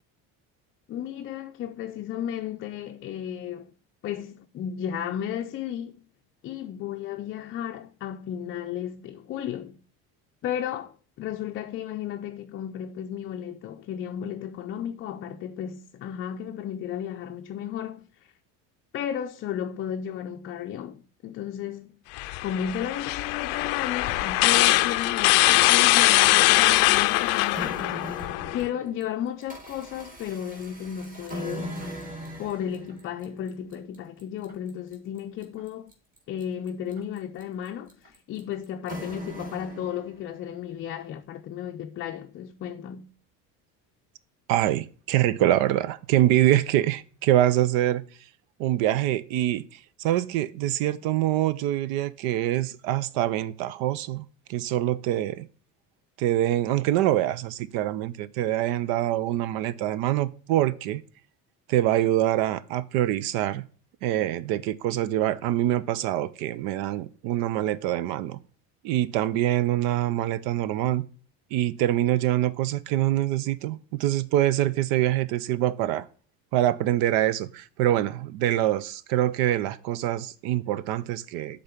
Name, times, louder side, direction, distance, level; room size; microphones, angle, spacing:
voice 1, 0.9-3.7 4.0-6.0 6.4-9.8 10.4-18.3 18.9-22.0 22.4-31.8 32.4-35.9 36.3-43.1, left 9 dB, 35° left, 0.4 m, -34 dB
sound 1, 22.2-28.7, left 19 dB, 90° left, 0.5 m, -22 dB
sound 2, 24.1-25.0 25.5-40.5, equal, 20° right, 1.9 m, -41 dB
voice 2, 44.5-48.0 48.6-55.5 56.2-61.0 61.7-63.6 64.0-68.4 68.8-71.0 71.5-76.1 76.5-81.6, right 13 dB, 80° right, 0.6 m, -25 dB
6.8 x 3.9 x 5.7 m
cardioid pair, 135°, 36 cm